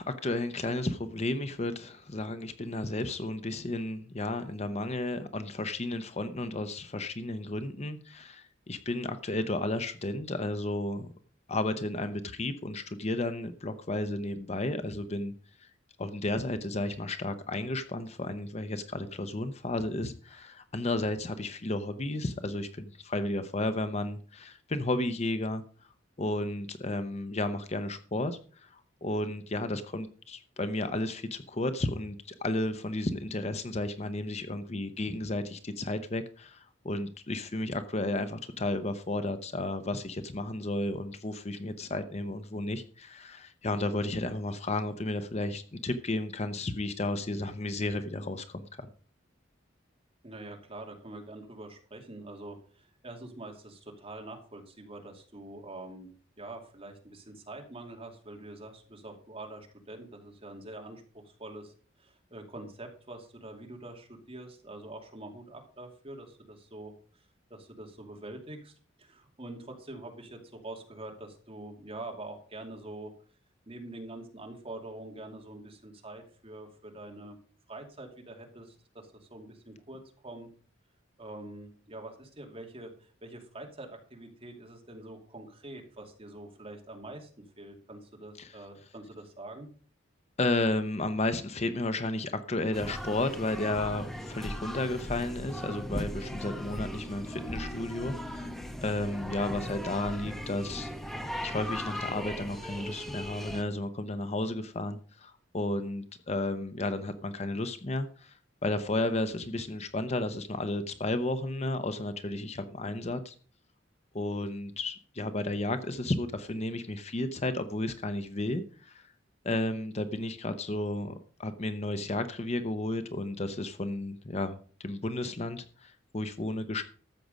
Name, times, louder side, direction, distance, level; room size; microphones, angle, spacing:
voice 1, 0.0-11.1 11.5-15.3 15.6-15.7 16.0-25.6 26.2-48.7 88.4-88.5 90.4-98.5 98.8-100.9 101.4-113.3 114.1-119.1 119.4-126.8, left 2 dB, 35° left, 0.8 m, -33 dB
voice 2, 50.2-56.1 56.4-61.7 62.0-66.9 67.5-68.7 69.0-73.1 73.7-77.4 77.7-80.5 81.2-87.3 87.6-89.7, right 2 dB, 30° right, 2.5 m, -45 dB
sound 1, 92.7-103.6, equal, ahead, 0.9 m, -38 dB
13.5 x 7.7 x 5.2 m
head